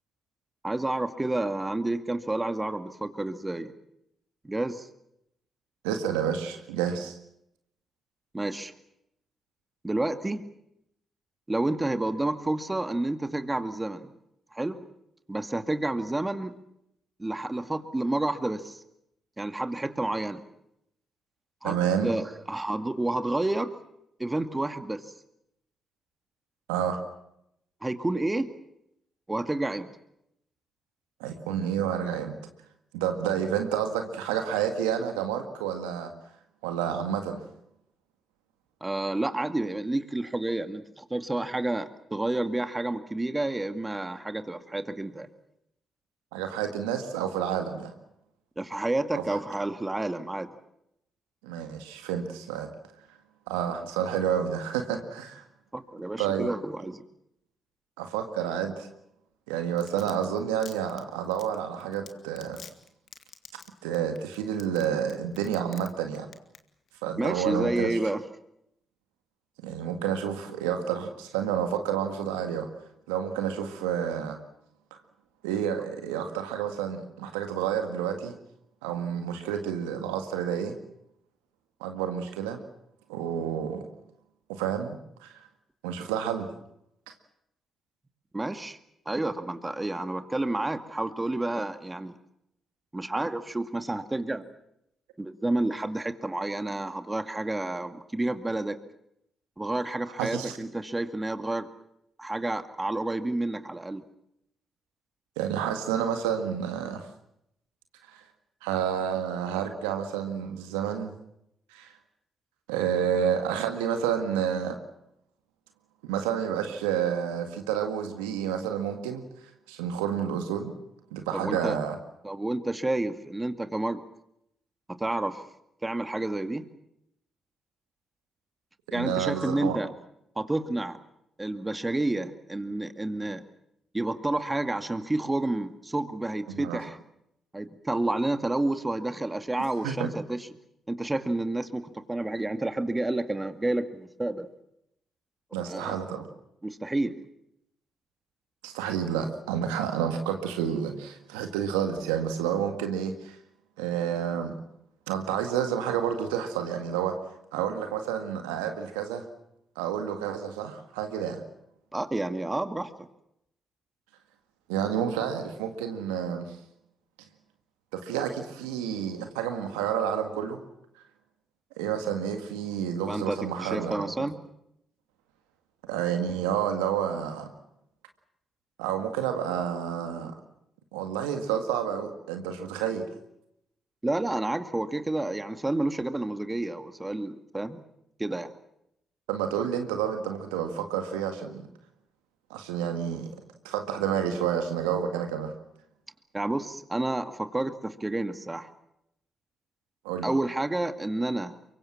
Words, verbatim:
عايز اعرف كده، عندي ليك كام سؤال، عايز اعرف بتفكر ازاي. جاهز؟ اسأل يا باشا، جاهز. ماشي. دلوقتي لو انت هيبقى قدامك فرصة ان انت ترجع بالزمن، حلو، بس هترجع بالزمن لح... لفط... لمرة واحدة بس، يعني لحد حتة معينة. هت... تمام. هت... وهتغير ايفنت واحد بس. اه. هيكون ايه وهترجع امتى؟ هيكون ايه وهرجع امتى؟ ده ده ايفنت قصدك حاجة في حياتي انا كمارك ولا ولا عامة؟ آه لا عادي، ليك الحرية ان انت تختار، سواء حاجة تغير بيها حاجة كبيرة، يا اما حاجة تبقى في حياتك انت يعني. حاجة في حياة الناس او في العالم يعني؟ يا في او حياتك او في في العالم عادي. ماشي، فهمت السؤال. اه، سؤال حلو اوي ده. فكر يا باشا كده طيب، وعايزك. افكر عادي يعني، بس انا اظن يعني هدور على حاجة ت- ت- تفيد ال- الدنيا عامة يعني، ماشي، فالأول زي ممكن ايه أشوف. بقى؟ يعني ممكن أشوف إيه أكتر، استنى أنا أفكر معاك بصوت عالي أوي. لو ممكن أشوف آه، إيه إيه أكتر حاجة مثلا محتاجة تتغير دلوقتي، أو مشكلة العصر ده إيه، أكبر مشكلة، و... وفاهم، ونشوف لها حل. ماشي. ايوه، طب ما انت ايه، انا بتكلم معاك، حاول تقولي بقى يعني. مش عارف، شوف مثلا هترجع بالزمن لحد حتة معينة، هتغير حاجة كبيرة في بلدك، هتغير حاجة في حياتك حاسس، انت شايف ان هي تغير حاجة على القريبين منك على الاقل. يعني حاسس إن أنا مثلا آه، ه- هرجع مثلا بالزمن، آه، أخلي مثلا آه، مثلا ميبقاش آه، في تلوث بيئي مثلا، ممكن عشان خرم الأوزون تبقى طب حاجة. وانت طب وانت شايف ان انت كمرج هتعرف تعمل حاجة زي دي؟ يعني إن انت أنا شايف ان انت مثلا هتقنع البشرية ان ان يبطلوا حاجة عشان في خرم ثقب هيتفتح، هيطلع لنا تلوث وهيدخل أشعة والشمس هتش. انت شايف ان الناس ممكن تقتنع بحاجة؟ يعني انت لو حد جه قال لك انا جاي لك في المستقبل، لا، استحالة آه طبعا. مستحيل. مستحيل، لا عندك حق، أنا مفكرتش في ال- في الحتة دي خالص يعني، بس لو ممكن إيه، آه، أنت عايز لازم حاجة برضو تحصل يعني، لو أقول لك مثلا أقابل كذا، أقول له كذا، صح، حاجة كده يعني. اه يعني اه براحتك. يعني مش عارف، ممكن آه، طب في أكيد في حاجة محيرة العالم كله، إيه مثلا، إيه في لغز فانت مثلا محير هتكتشفها العالم. مثلا. آه، يعني اه اللي هو، او ممكن ابقى، والله سؤال صعب اوي، انت مش متخيل. لا لا، انا عارف هو كده كده يعني، سؤال ملوش اجابة نموذجية، او سؤال فاهم كده يعني. طب ما تقول لي انت، طب انت ممكن تبقى بتفكر فيه عشان عشان يعني تفتح دماغي شويه عشان اجاوبك انا كمان. يعني بص، انا فكرت تفكيرين الصراحة. قول اول لي. حاجة ان انا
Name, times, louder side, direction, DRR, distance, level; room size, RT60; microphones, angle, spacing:
voice 1, 0.6-3.7 4.4-4.9 8.3-8.7 9.8-10.4 11.5-14.1 14.5-14.8 15.3-16.6 17.2-18.8 19.4-20.4 21.6-23.7 24.2-25.1 27.8-28.5 29.3-29.9 38.8-45.3 48.6-50.5 55.7-57.0 67.2-68.2 88.3-88.8 89.1-92.2 92.9-94.5 95.2-98.8 99.6-101.7 102.2-104.1 121.3-121.8 122.2-124.0 124.9-125.4 125.8-126.7 128.9-129.9 130.4-131.0 131.4-133.4 133.9-137.0 137.5-140.4 140.9-144.5 145.6-146.0 146.6-147.2 161.9-163.1 173.1-174.4 184.0-187.8 188.2-188.5 196.3-198.7 200.2-201.6, right 2 dB, 20° right, 9 dB, 2.3 m, -30 dB
voice 2, 5.8-7.2 21.6-22.1 26.7-27.0 31.2-32.4 32.9-36.1 36.6-37.4 46.3-47.9 49.1-49.4 51.4-52.7 53.5-55.4 56.2-56.5 58.0-58.9 59.5-62.6 63.8-66.3 67.0-68.0 69.6-72.7 73.1-74.4 75.4-78.4 78.8-80.8 81.8-82.6 83.1-83.9 84.5-85.3 85.8-86.5 100.2-100.6 105.4-107.1 108.1-108.2 108.6-111.1 111.7-111.9 112.7-114.8 116.0-119.2 119.7-120.7 121.1-122.0 128.9-129.8 136.5-136.8 139.8-140.1 145.5-146.3 148.6-153.4 153.8-154.5 155.1-157.2 157.5-159.2 159.8-161.4 164.7-166.5 167.9-170.6 171.8-174.3 175.9-177.5 178.8-180.3 180.9-183.1 189.3-191.7 192.5-193.3 193.6-195.5 200.0-200.3, right 8 dB, 90° right, 6 dB, 1.9 m, -29 dB
Domestic sounds home sounds, 59.5-65.9 66.1-66.6 66.9-67.0, left 7 dB, 60° left, 2.3 m, -47 dB
24.0 x 23.5 x 7.2 m, 0.78 s
hypercardioid pair, 45°, 0 cm